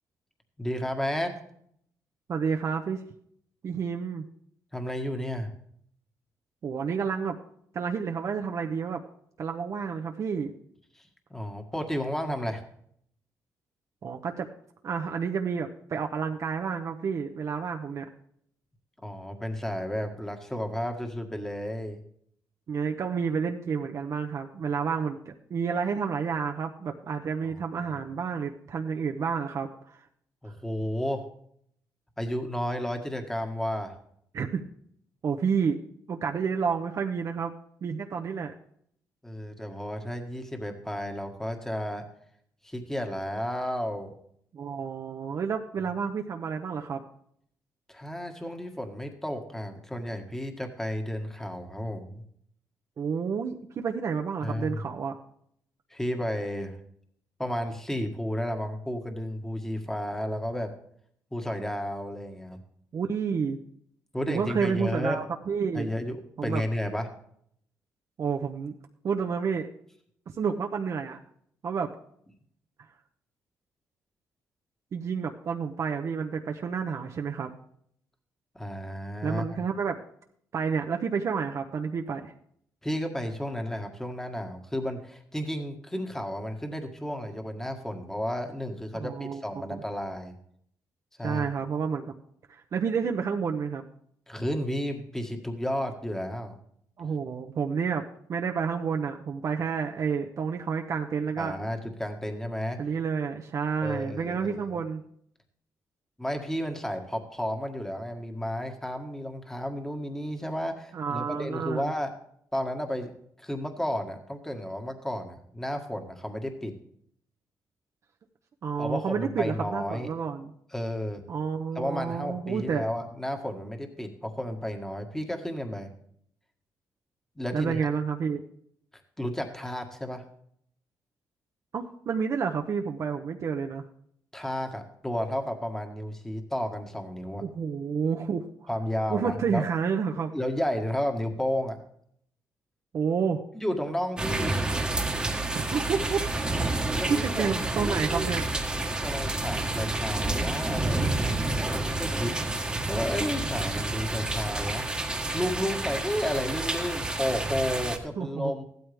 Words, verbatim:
ดีครับแบ๊กสวัสดีครับพี่พี่ฮิมทำอะไรอยู่เนี่ยโหอันนี้กำลังแบบกำลังคิดเลยครับว่าจะทำอะไรดีว่าแบบกำลังว่างๆเลยครับพี่อ๋อปกติว่างๆทำอะไรอ๋อก็จะอ่ะอันนี้จะมีแบบไปออกกำลังกายบ้างครับพี่เวลาว่างผมเนี่ยอ๋อเป็นสายแบบรักสุขภาพสุดๆไปเลยไงก็มีไปเล่นเกมเหมือนกันบ้างครับเวลาว่างมันมีอะไรให้ทำหลายอย่างครับแบบอาจจะอ๋มีทำอาหารอบ้างหรือทำอย่างอื่นบ้างครับ โอ้โหอายุน้อยร้อยกิจกรรมว่า โอ้พี่โอกาสได้จะได้ลองไม่ค่อยมีนะครับมีแค่ตอนนี้แหละเออแต่พอถ้ายี่สิบไปปลายเราก็จะขี้เกียจแล้วอ๋อแล้วเวลาว่างพี่ทำอะไรบ้างเหรอครับถ้าช่วงที่ฝนไม่ตกอ่ะส่วนใหญ่พี่จะไปเดินเขาครับผมโอ้ยพี่ไปที่ไหนมาบ้างเหรออ่ครับเดินเขาาอ่ะพี่ไปประมาณสี่ภูได้ละมั้งภูกระดึงภูชีฟ้าแล้วก็แบบภูสอยดาวอะไรอย่างเงี้ยครับ อุ้ยรู้แต่จผมก็เคยริงๆไปเยอะไปภูสอยดาวครับพี่ไปเยอะอยู่เป็นไงผมแบบ เหนื่อยปะโอ้ผมพูดตรงนะพี่สนุกมากกว่าเหนื่อยอ่ะเพราะแบบจริงๆแบบตอนผมไปอ่ะพี่มันเป็นไปช่วงหน้าหนาวใช่ไหมครับอ่แล้วามันถ้าไปแบบไปเนี่ยแล้วพี่ไปช่วงไหนครับตอนที่พี่ไปพี่ก็ไปช่วงนั้นแหละครับช่วงหน้าหนาวคือมันจริงๆขึ้นเขาอ่ะมันขึ้นได้ทุกช่วงเลยยกเว้นหน้าฝนเพราะว่าหนึ่งคืออ๋เขาจะปิดสองอมันอันตรายใช่ใช่ครับเพราะว่าเหมือนกับแล้วพี่ได้ขึ้นไปข้างบนไหมครับขึ้นพี่พิชิตทุกยอดอยู่แล้วโอ้โหผมเนี่ยแบบไม่ได้ไปข้างบนอ่ะผมไปแค่ไอ้ตรงที่เขาให้กางเต็นท์แล้วอ่าก็จุดกลางเต็นท์ใช่ไหมอันนี้เลยอ่ะใช่เออเป็นไงบ้างพี่ข้างบนไม่พี่มันใส่พร้อมๆกันอยู่แล้วไงมีไม้ค้ำมีรองเท้ามีนู่นมีนี่ใช่ไหมอ่แล้วประเด็นาคือว่าตอนนั้นอะไปคือเมื่อก่อนอะต้องเกริ่นก่อนว่าเมื่อก่อนอะหน้าฝนอะเขาไม่ได้ปิด อ๋อเพราะว่าคเขาไม่ได้นมันไปน้อปิดเหรอครับหน้าฝยนเมื่อก่อนเอออ๋อแต่ว่ามันห้าหกปีอู้แต่ที่แล้วอะหน้าฝนมันไม่ได้ปิดเพราะคนมันไปน้อยพี่ก็ขึ้นกันไปแล้วแล้วเป็นไงทีเนี้ยบ้างครับพี่ รู้จักทากใช่ปะเอ้ามันมีด้วยเหรอครับพี่ผมไปผมไม่เจอเลยนะทากอะตัวเท่ากับประมาณนิ้วชี้ต่อกันสองนิ้วอะโอ้โหความยาวนะแล้วมันตัวใหญ่ขนาดนั้นเลยเหรอครับแล้วใหญ่เท่ากับนิ้วโป้งอะโอ้อยู่ตรงน่องพี่แล้วพี่ไปเจอตอนไหนครับเนี่ยก็เลยถามเช้าๆว่าก็คิดว่าเอ้ยถามมันดีเช้าๆวะลูกๆไปเอ้ยอะไรลื่นๆโอ้โหเกือบเป็นลม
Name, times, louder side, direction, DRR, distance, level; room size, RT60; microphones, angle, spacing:
voice 1, 0.6-1.4 4.7-5.5 11.3-12.6 19.0-22.0 27.4-27.5 30.4-31.3 32.2-34.0 39.2-42.1 42.6-44.1 47.9-52.2 54.4-54.8 55.9-56.8 57.4-60.7 61.3-62.6 64.1-65.2 65.7-66.2 66.4-67.1 78.5-79.6 82.8-90.3 91.2-91.6 94.3-96.6 101.4-102.8 103.8-104.7 106.2-112.1 112.5-113.1 113.4-116.7 118.8-120.1 120.7-121.2 121.7-125.9 127.3-127.9 129.2-130.2 134.3-137.4 138.7-139.6 140.3-141.8 143.5-144.6 146.9-147.5 147.8-148.3 149.0-151.4 152.0-152.4 152.9-154.9 155.3-158.6, equal, 5° left, 4 dB, 1.7 m, -32 dB
voice 2, 2.3-3.0 3.6-4.2 6.6-7.4 7.7-9.0 9.4-10.5 14.0-14.5 14.8-18.1 22.7-30.0 34.3-34.6 35.2-35.8 36.1-37.5 37.8-38.5 44.5-47.0 53.0-55.2 62.9-63.6 64.3-65.9 66.4-66.6 68.2-68.7 69.0-69.7 70.4-71.2 71.6-71.9 74.9-77.5 79.2-80.0 80.5-82.3 88.9-89.4 89.7-89.8 91.2-92.1 92.5-93.8 97.0-101.6 102.8-105.0 110.9-111.9 118.6-120.5 121.3-122.9 127.5-128.4 131.7-133.8 137.4-138.7 139.1-140.3 142.9-143.4 145.7-146.2 147.1-148.5 158.2-158.5, right 6 dB, 55° right, 4 dB, 0.9 m, -30 dB
sound 1, 144.2-158.0, right 2 dB, 15° right, 1.5 m, -29 dB
15.0 x 12.5 x 3.5 m, 0.66 s
cardioid pair, 115°, 6 cm